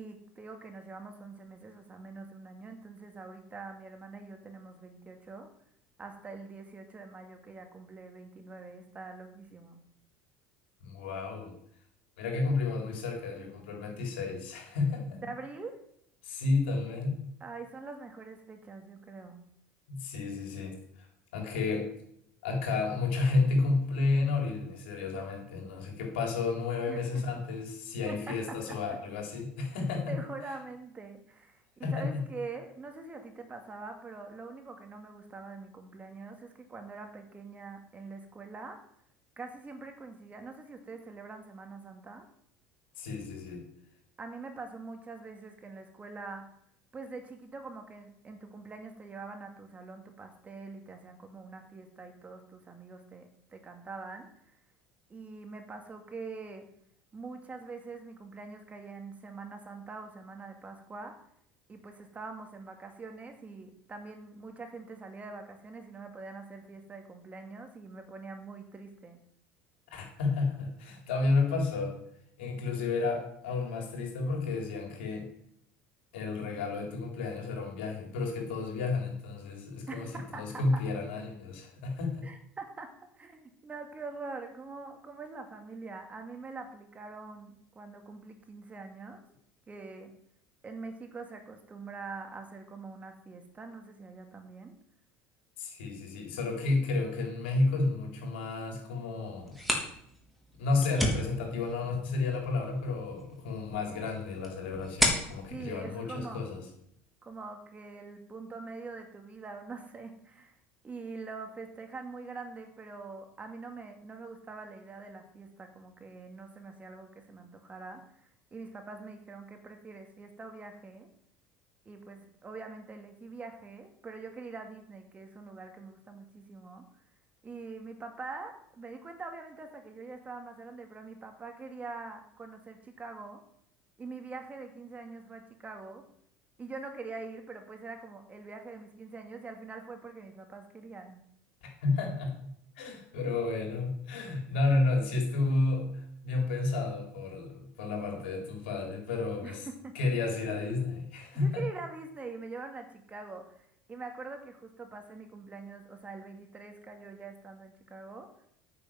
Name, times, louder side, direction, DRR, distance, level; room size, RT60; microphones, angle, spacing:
voice 1, 0.0-5.5 6.0-9.8 15.3-15.8 17.4-19.4 26.9-27.2 28.1-28.6 30.1-38.8 39.4-42.3 44.2-46.5 46.9-54.5 55.1-56.7 57.1-61.2 61.7-69.2 79.9-80.8 82.2-89.2 89.7-90.1 90.6-94.7 105.5-106.4 107.2-110.6 110.8-121.1 121.9-126.8 127.4-133.4 134.0-136.0 136.6-141.2 149.4-149.9 151.3-158.3, right 3 dB, 25° right, 5 dB, 2.3 m, -44 dB
voice 2, 10.8-11.5 12.2-15.2 16.2-17.2 19.9-20.8 21.3-21.9 22.4-30.2 31.8-32.2 43.0-43.6 69.9-72.0 72.4-75.2 76.1-80.1 80.4-82.3 95.6-99.6 100.6-106.6 141.8-142.4 142.8-149.7 149.9-151.6, left 3 dB, 90° left, 1 dB, 3.8 m, -31 dB
sound 1, 99.4-106.9, equal, ahead, 3.3 m, -35 dB
9.3 x 7.0 x 7.5 m, 0.71 s
supercardioid pair, 95°, 6 cm